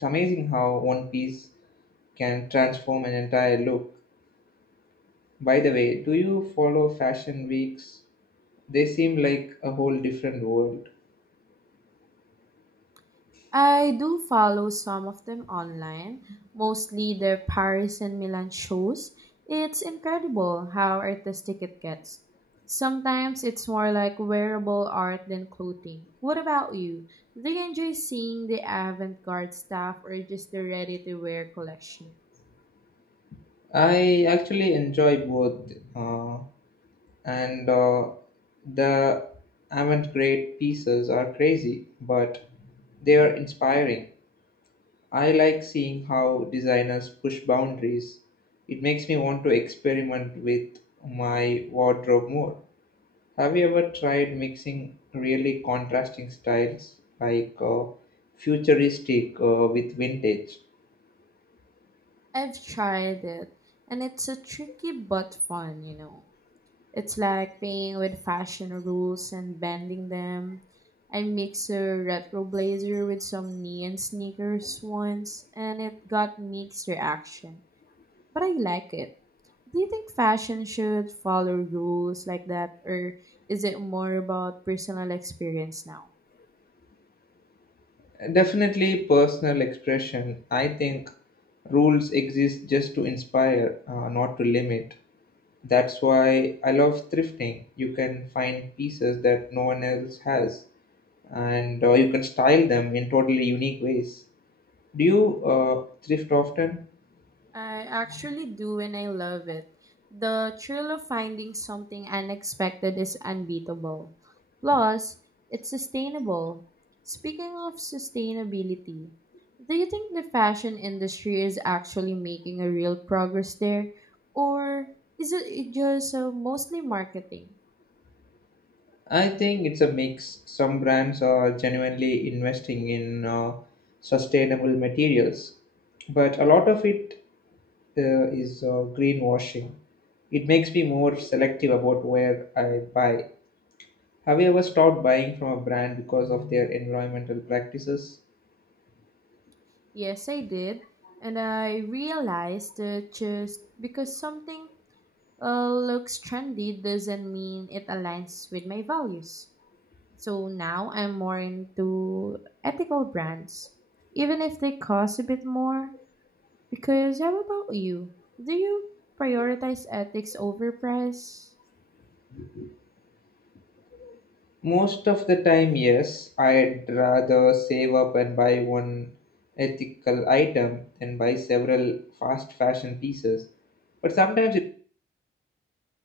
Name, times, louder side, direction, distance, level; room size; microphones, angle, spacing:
voice 1, 0.0-1.4 2.2-3.9 5.4-8.0 8.7-10.8 33.7-36.4 37.2-38.1 38.6-39.3 39.7-42.4 43.0-44.1 45.1-48.1 48.7-50.7 51.0-52.5 53.4-56.9 57.2-57.9 58.4-60.6 88.2-91.0 91.6-94.8 95.6-100.6 101.3-104.2 104.9-106.8 129.1-133.6 134.0-135.5 136.1-137.1 138.0-139.7 140.3-143.3 144.3-148.1 172.3-172.7 174.0-174.1 174.6-179.1 179.6-183.4 184.0-184.6, left 3 dB, 50° left, 1.5 m, -23 dB
voice 2, 13.5-21.5 21.8-22.2 22.7-32.1 62.3-63.5 63.9-66.2 66.9-70.6 71.1-77.6 78.3-79.1 79.7-83.1 83.5-86.1 107.5-109.6 110.1-114.1 114.6-115.1 115.5-116.6 117.1-119.1 119.7-123.9 124.3-124.9 125.2-127.5 149.9-150.8 151.2-154.7 155.4-159.4 160.2-162.4 162.6-163.7 164.2-165.9 166.8-168.1 168.4-168.8 169.2-171.5, right 2 dB, 15° right, 0.8 m, -29 dB
8.4 x 4.3 x 6.4 m
cardioid pair, 70°, 20 cm